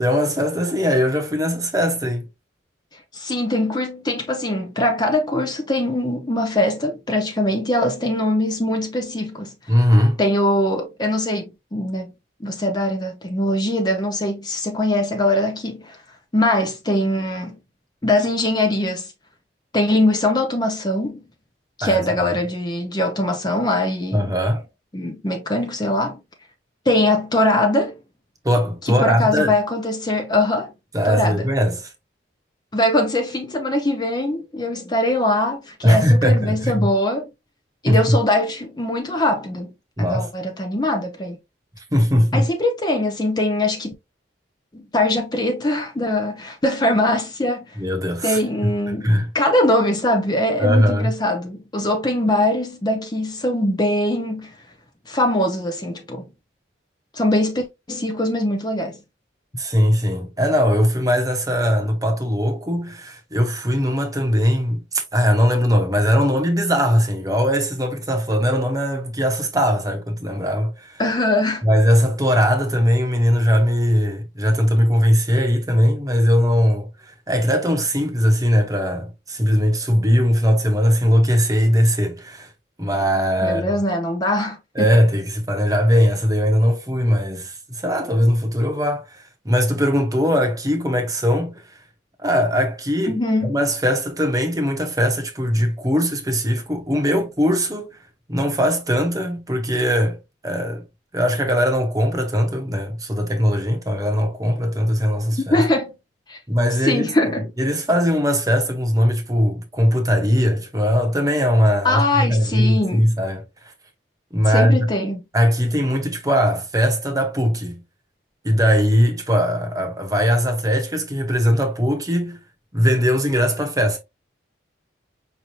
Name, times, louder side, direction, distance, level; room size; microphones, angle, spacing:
voice 1, 0.0-2.3 9.7-10.2 21.8-22.0 24.1-24.7 28.4-29.5 30.9-31.9 35.8-36.9 37.9-38.2 40.0-40.3 41.9-42.5 47.8-48.7 49.0-49.3 50.6-51.1 59.6-71.0 71.6-82.5 82.8-83.8 84.7-91.5 92.2-98.0 98.3-100.8 101.1-105.6 106.5-107.1 107.6-113.4 114.3-114.8 115.3-117.8 118.4-122.4 122.7-124.0, equal, 20° right, 1.0 m, -20 dB
voice 2, 3.1-9.5 10.2-12.1 12.4-16.0 16.3-17.5 18.0-19.1 19.7-21.2 21.8-24.3 24.9-26.2 26.9-28.0 28.8-30.7 31.0-31.5 32.7-37.3 37.8-39.7 40.0-41.4 42.3-43.9 44.7-47.7 48.2-54.5 55.1-56.3 57.1-59.0 71.0-71.7 83.4-84.9 93.1-93.6 105.4-105.9 106.3-106.4 106.8-107.5 111.8-113.1 114.5-115.2, left 1 dB, 25° left, 0.6 m, -22 dB
5.5 x 3.1 x 2.7 m
head